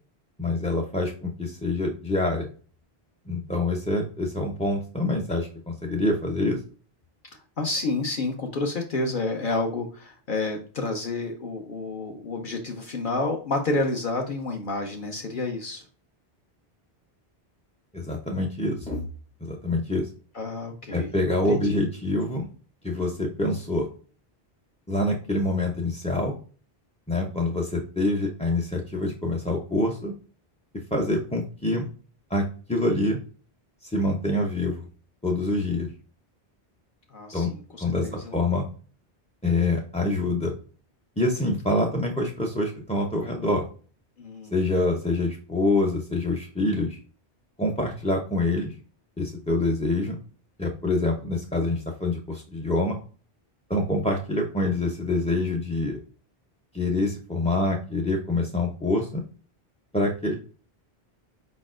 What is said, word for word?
mas ela faz com que seja diária. Então esse é esse é um ponto também. Você acha que conseguiria fazer isso? Ah, sim, sim, com toda certeza. É é algo, eh, trazer o o o objetivo final materializado em uma imagem, né, seria isso? Exatamente isso, exatamente isso. Ah, ok, É pegar o entendi. objetivo que você pensou lá naquele momento inicial, né, quando você teve a iniciativa de começar o curso, e fazer com que aquilo ali se mantenha vivo todos os dias. Ah, Então sim, com então dessa certeza. forma, eh, ajuda. E assim, falar também com as pessoas que estão ao teu redor, Hum. seja seja a esposa, seja os filhos, compartilhar com eles esse teu desejo, que é, por exemplo, nesse caso a gente está falando de curso de idioma, então compartilha com eles esse desejo de querer se formar, querer começar um curso, para que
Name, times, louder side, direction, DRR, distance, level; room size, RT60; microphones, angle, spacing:
voice 1, 0.4-2.5 3.3-6.6 17.9-19.1 19.4-20.1 20.9-22.5 22.8-23.8 24.9-26.4 27.1-30.1 30.9-31.9 32.3-33.2 33.8-34.8 35.2-35.9 37.3-37.5 37.8-38.6 39.4-40.5 41.2-43.6 44.5-47.0 47.6-48.7 49.2-50.2 50.6-53.0 53.7-56.0 56.7-59.2 59.9-60.3, left 2 dB, 10° left, 1 dB, 0.3 m, -26 dB
voice 2, 7.3-15.8 20.3-21.1 21.4-21.6 37.1-38.3 44.2-44.5, left 2 dB, 55° left, 2 dB, 0.8 m, -29 dB
4.6 x 4.1 x 2.4 m, 0.39 s
omnidirectional pair, 1.1 m